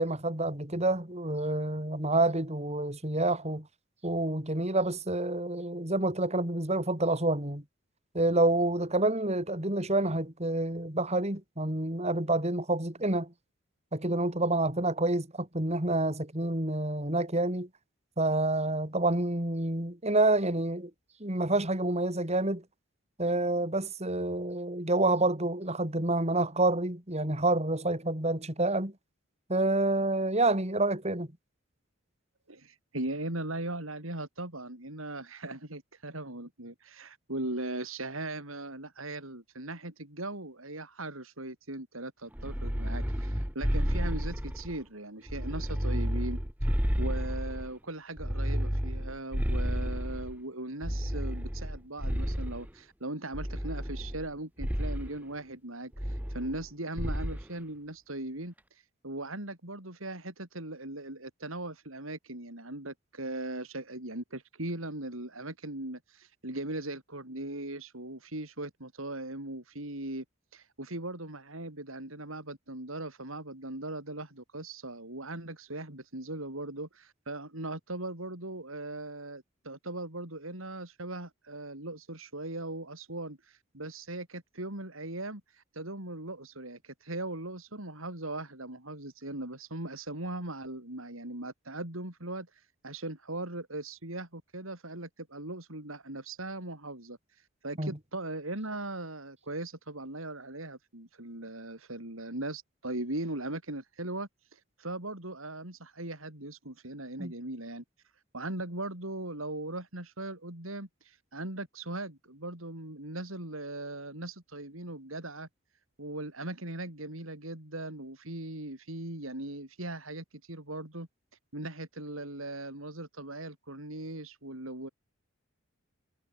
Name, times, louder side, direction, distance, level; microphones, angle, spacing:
voice 1, 0.0-3.7 4.0-7.6 8.1-13.3 13.9-17.7 18.2-20.9 21.2-22.6 23.2-28.9 29.5-31.3 97.8-97.9 107.2-107.3, right 2 dB, 30° right, 4.5 m, -28 dB
voice 2, 32.5-46.7 47.0-70.2 70.5-107.8 108.3-115.5 116.0-121.1 121.5-124.9, right 2 dB, 85° right, 6.3 m, -39 dB
sound 1, 42.3-44.8 45.3-47.7 48.2-50.3 50.8-52.7 53.3-54.3 54.6-55.1 56.0-56.7 57.0-57.4, equal, 10° right, 3.0 m, -31 dB
head